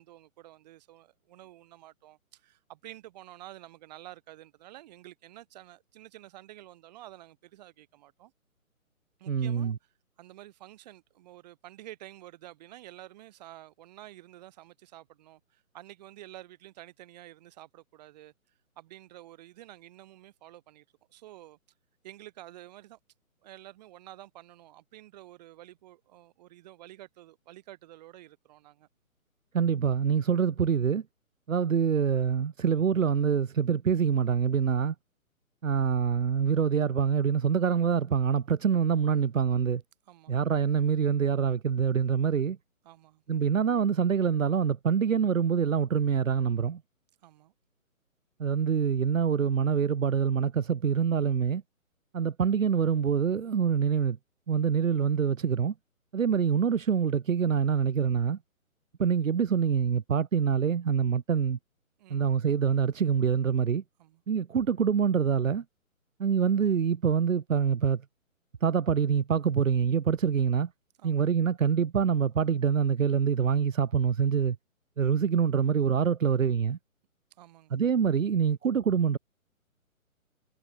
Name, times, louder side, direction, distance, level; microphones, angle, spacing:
voice 1, 0.0-8.3 9.2-9.7 10.2-18.3 18.8-20.8 21.1-21.6 22.0-23.0 23.4-28.9 40.1-40.4 42.8-43.5 47.2-47.5 62.0-62.3 64.0-64.2 71.0-71.2 77.4-77.8, right 15 dB, 30° right, 7.4 m, -50 dB
voice 2, 9.3-9.8 29.5-31.0 31.5-34.9 35.6-39.8 40.3-42.6 43.3-46.8 48.4-51.6 52.1-54.2 54.5-55.7 56.1-58.4 59.0-61.6 62.1-63.8 64.3-65.6 66.2-68.0 68.6-70.7 71.0-74.6 75.0-76.8 77.7-79.2, right 7 dB, 65° right, 1.7 m, -25 dB
hypercardioid pair, 155°, 42 cm